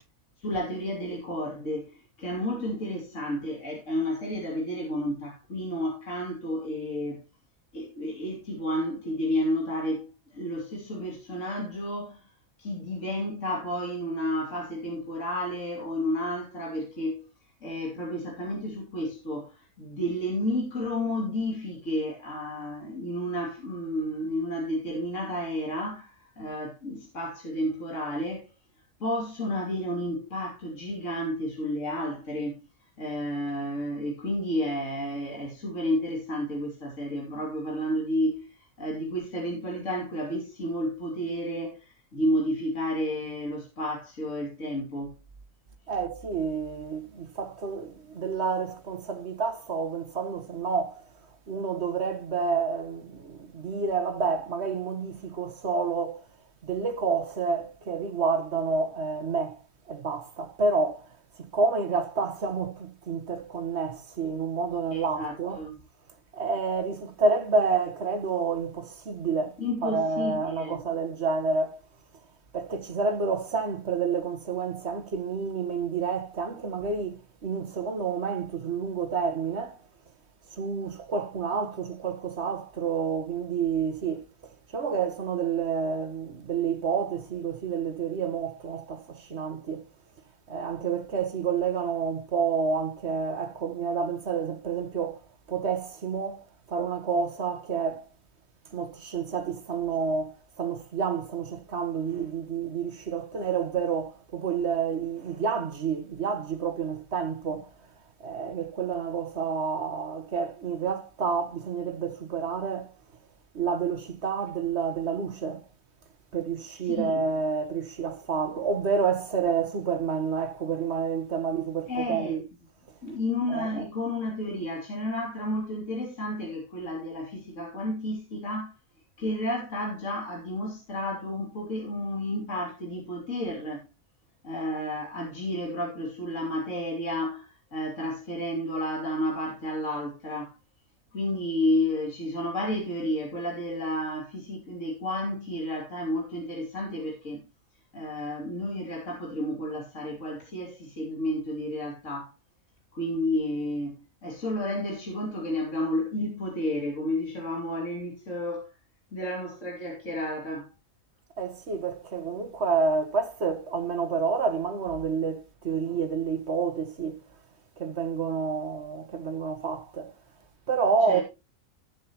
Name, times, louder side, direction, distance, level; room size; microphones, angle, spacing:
voice 1, 0.4-7.2 7.7-12.3 12.6-17.3 17.6-28.5 29.0-32.6 33.0-45.2 64.9-65.7 69.6-70.8 116.8-117.2 121.9-122.3 123.0-128.7 129.2-133.9 134.4-140.5 141.1-147.4 147.9-152.3 152.9-158.7 159.1-160.7 171.1-171.2, left 1 dB, 60° left, 3.3 m, -31 dB
voice 2, 45.9-51.0 51.5-56.2 56.6-59.6 59.9-61.1 61.4-65.6 66.3-71.8 72.5-79.8 80.5-84.3 84.7-89.9 90.5-95.2 95.5-98.0 98.7-107.7 108.2-112.9 113.5-115.6 116.3-122.4 123.5-123.8 161.4-167.2 167.8-170.1 170.7-171.2, right 5 dB, 50° right, 1.6 m, -29 dB
14.0 x 7.4 x 3.0 m
omnidirectional pair, 1.5 m